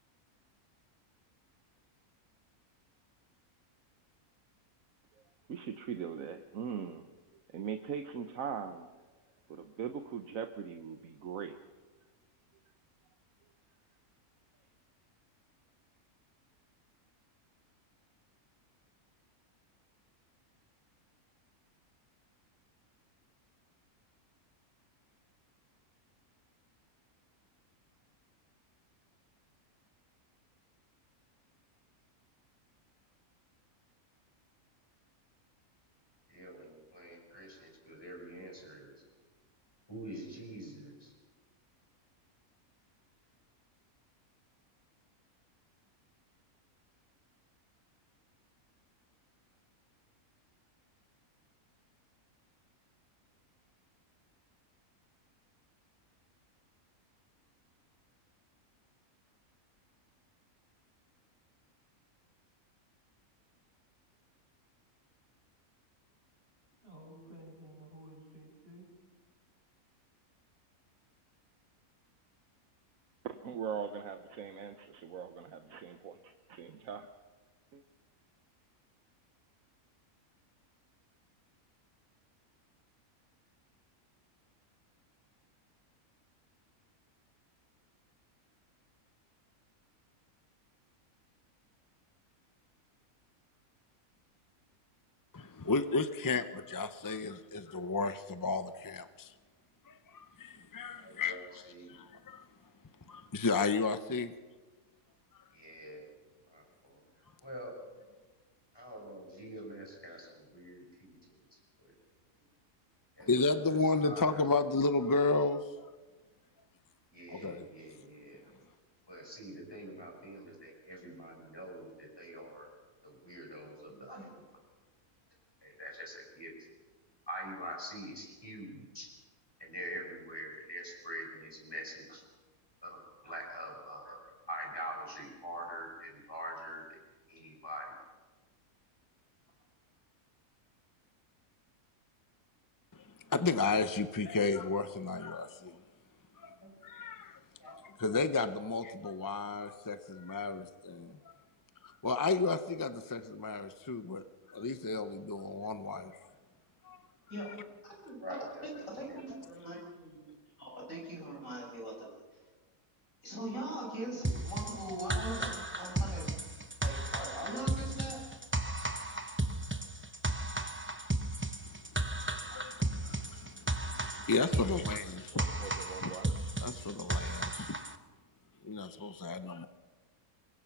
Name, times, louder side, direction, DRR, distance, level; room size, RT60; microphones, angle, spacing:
voice 1, 5.5-7.1 7.5-8.9 9.5-11.6 73.2-77.1 77.7-77.8 175.3-176.3, right 7 dB, 65° right, 8 dB, 1.3 m, -40 dB
voice 2, 36.3-38.9 39.9-41.1 100.9-101.9 105.5-106.1 106.5-107.0 107.4-107.7 108.7-111.6 111.8-111.9 113.2-114.4 117.1-118.4 119.1-122.7 123.0-124.4 125.6-126.5 127.3-129.1 129.6-132.2 132.8-134.2 134.5-137.0 137.3-137.9 146.6-146.7 147.6-147.8 154.9-155.1 158.2-159.2, equal, 15° left, 0 dB, 5.6 m, -45 dB
voice 3, 66.8-68.9, right 1 dB, 40° right, -2 dB, 6.1 m, -53 dB
voice 4, 95.3-99.3 99.9-101.4 101.9-102.4 103.1-104.3 113.2-115.9 117.3-117.7 142.9-143.0 143.3-145.8 146.4-146.6 146.8-147.4 147.7-151.3 151.8-156.2 156.8-157.0 157.5-157.6 172.5-173.7 174.3-175.6 176.0-176.1 176.6-177.8 178.6-179.7, left 3 dB, 30° left, 11 dB, 0.3 m, -33 dB
voice 5, 158.0-160.3 160.6-161.9 163.2-166.3 166.8-168.2, right 1 dB, 65° left, -1 dB, 7.2 m, -41 dB
sound 1, 164.2-177.9, right 1 dB, 10° right, 0.8 m, -35 dB
25.0 x 21.5 x 5.9 m, 1.3 s
omnidirectional pair, 1.5 m